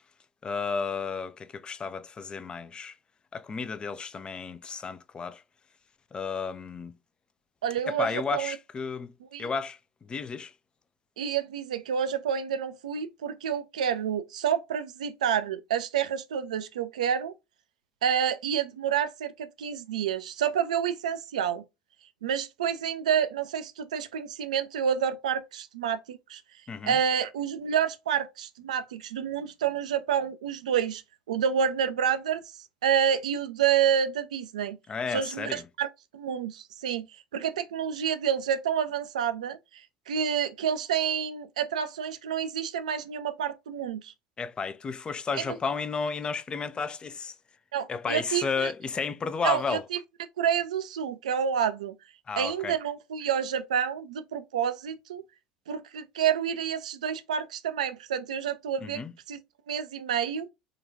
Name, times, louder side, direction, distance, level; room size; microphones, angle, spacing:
voice 1, 0.4-2.9 3.3-5.4 6.1-7.0 7.9-9.1 9.4-9.8 10.1-10.5 26.7-27.0 34.9-35.6 44.4-47.3 47.9-49.8 52.3-52.7 58.8-59.1, left 5 dB, 25° left, 0.3 m, -32 dB
voice 2, 7.6-8.6 9.3-9.5 11.2-17.3 18.0-21.6 22.2-26.4 26.8-31.0 31.3-32.4 32.8-34.8 35.1-35.9 36.1-37.1 37.3-44.1 45.4-45.6 47.7-48.7 49.4-50.0 50.4-51.9 52.4-55.2 55.7-59.0 59.3-59.4 59.7-60.5, right 8 dB, 70° right, 0.4 m, -29 dB
3.8 x 2.3 x 2.5 m
figure-of-eight pair, 70°, 4 cm